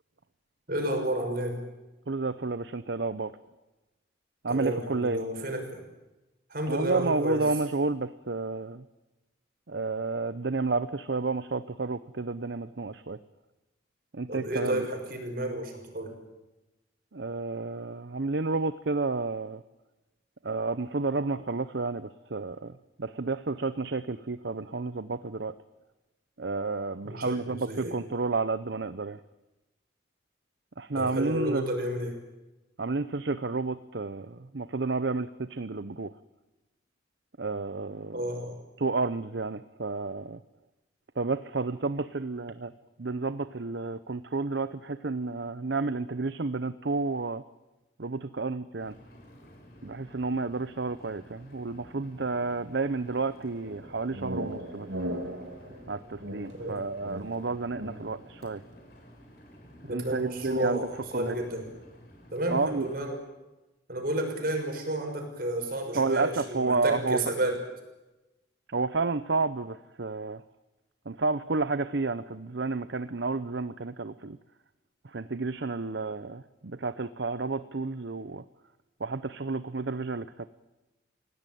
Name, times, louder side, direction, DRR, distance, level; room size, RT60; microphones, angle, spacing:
voice 1, 0.7-1.6 4.5-5.9 6.5-7.4 14.3-16.2 27.0-28.0 30.9-32.1 38.1-38.6 56.6-56.8 59.8-61.7 62.3-63.2 63.9-67.6, right 1 dB, 50° right, 4 dB, 6.3 m, -31 dB
voice 2, 2.1-3.3 4.4-5.2 6.7-8.8 9.7-13.2 14.1-14.9 17.1-19.6 20.4-22.7 23.0-25.5 26.4-29.2 30.8-31.6 32.8-36.1 37.4-38.2 38.8-40.4 41.2-42.7 43.0-47.4 48.0-48.9 49.8-54.9 55.9-58.6 59.9-60.8 61.1-61.4 62.5-62.9 65.9-67.2 68.7-70.4 71.1-74.4 75.0-78.4 79.0-80.5, right 3 dB, 65° right, 13 dB, 0.8 m, -31 dB
Engine, 48.8-63.1, equal, 55° left, 5.7 m, -53 dB
sound 1, 53.7-58.3, equal, 90° right, 3.5 m, -38 dB
28.5 x 17.0 x 9.3 m, 1.0 s
head